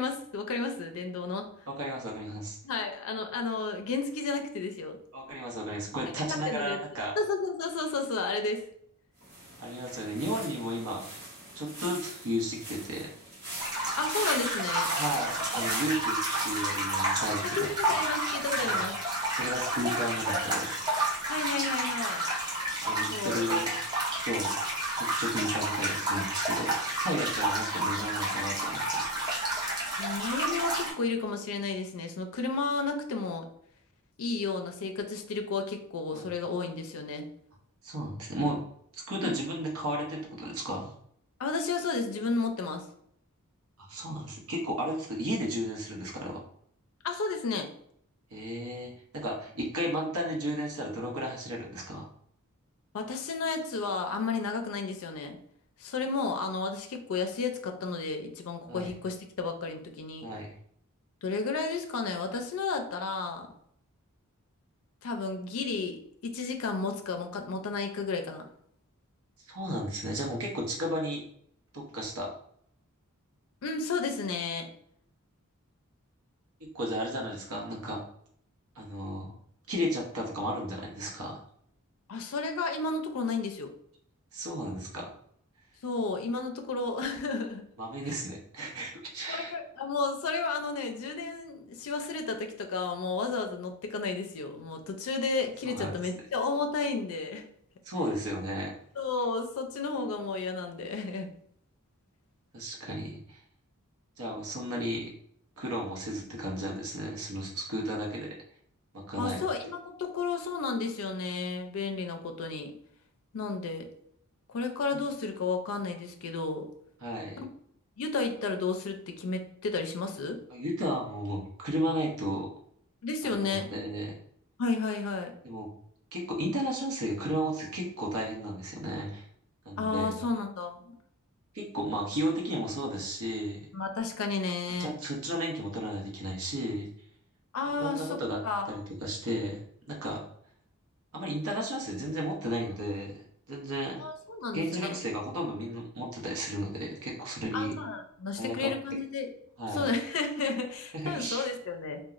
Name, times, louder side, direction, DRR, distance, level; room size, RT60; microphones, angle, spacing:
voice 1, 0.0-1.5 2.6-5.0 6.3-6.8 7.2-8.7 14.0-14.9 17.6-19.0 21.3-22.2 23.1-23.6 30.0-33.4 34.2-37.3 39.2-39.4 41.4-42.8 47.0-47.7 52.9-55.4 55.8-60.3 61.2-63.5 65.0-68.5 73.6-74.7 82.1-83.7 85.8-87.6 89.3-97.4 99.0-101.3 109.2-112.7 113.3-113.9 114.5-116.7 118.0-120.4 123.0-123.7 124.6-125.3 129.8-130.9 133.7-134.9 137.5-138.2 138.4-138.7 144.0-145.0 147.5-149.3 149.7-152.0, left 4 dB, 70° left, 5 dB, 0.4 m, -32 dB
voice 2, 1.7-2.6 5.1-7.2 9.6-11.1 11.6-13.1 15.0-16.2 16.4-17.6 18.6-18.8 19.3-20.7 22.8-23.7 24.1-24.5 25.0-29.0 36.1-36.3 37.8-38.6 38.9-40.9 43.8-46.4 48.3-52.1 58.7-58.9 60.2-60.5 69.4-71.2 71.7-72.3 76.6-78.0 78.8-79.3 79.7-81.4 84.3-85.1 87.8-89.5 95.6-95.9 97.8-98.7 102.5-103.4 104.2-105.1 105.6-108.3 108.9-109.4 117.0-117.4 120.5-122.5 123.2-124.1 125.4-125.7 126.1-129.3 129.6-130.2 131.5-133.6 134.8-136.9 137.8-138.4 138.7-139.6 139.9-140.3 141.1-143.2 143.5-144.0 144.5-147.7 148.4-148.7 149.6-149.9 150.9-151.5, equal, 70° right, -1 dB, 0.8 m, -34 dB
sound 1, 9.2-22.2 22.5-23.0, right 1 dB, 50° right, 1.1 m, -42 dB
sound 2, 13.6-30.9, right 1 dB, 20° right, 0.5 m, -31 dB
2.9 x 2.1 x 2.4 m, 0.66 s
head